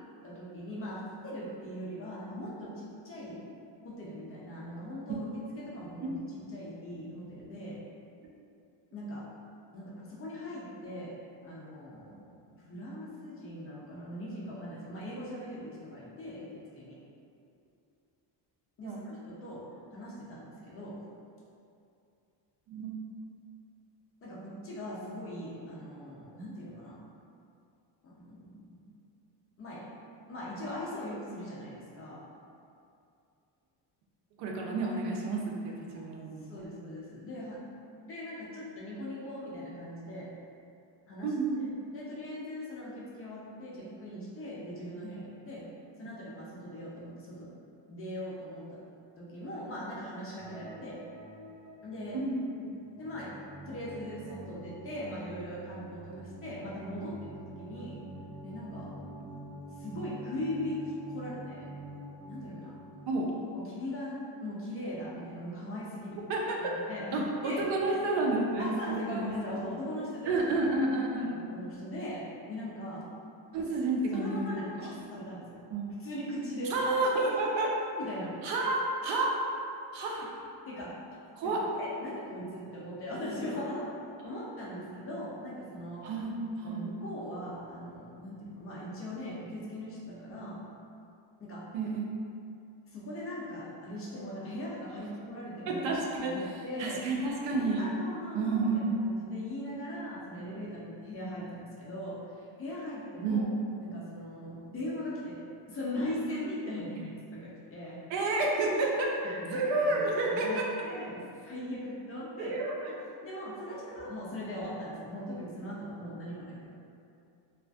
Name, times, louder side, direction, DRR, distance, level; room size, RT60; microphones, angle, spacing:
voice 1, 0.2-3.4 3.8-7.8 8.9-9.3 9.7-11.2 11.4-17.0 18.8-19.6 19.9-21.0 24.2-27.0 28.0-28.9 29.6-29.9 30.3-32.2 36.4-37.6 38.0-40.3 41.1-41.3 41.9-45.6 46.0-47.5 47.9-48.8 49.2-51.0 51.8-52.2 53.0-53.3 53.7-57.3 57.6-58.0 58.4-59.0 59.8-61.7 62.3-62.7 63.5-66.3 66.9-67.6 68.6-73.1 74.1-75.6 76.0-76.7 77.3-77.4 78.0-78.3 80.2-80.3 80.7-80.9 81.4-83.9 84.2-86.1 86.6-90.6 91.4-91.7 92.9-97.0 97.5-103.5 103.8-105.4 105.7-108.0 109.4-112.5 112.9-113.0 113.2-116.6, left 1 dB, 35° left, -6 dB, 0.4 m, -40 dB
voice 2, 34.4-36.7 41.2-41.7 46.0-46.1 52.1-52.8 63.1-63.3 66.3-66.7 67.1-69.6 70.3-71.3 73.5-74.9 75.7-75.9 76.7-77.7 78.4-79.4 79.9-80.3 81.3-81.6 86.0-86.3 86.6-86.8 91.7-92.1 95.7-96.4 96.8-97.8 98.3-99.0 103.2-103.4 108.1-110.6 112.4-112.9, right 2 dB, 85° right, -1 dB, 0.5 m, -30 dB
sound 1, 50.4-63.4, right 1 dB, 30° right, 0.7 m, -47 dB
2.4 x 2.4 x 2.2 m, 2.5 s
cardioid pair, 150°, 42 cm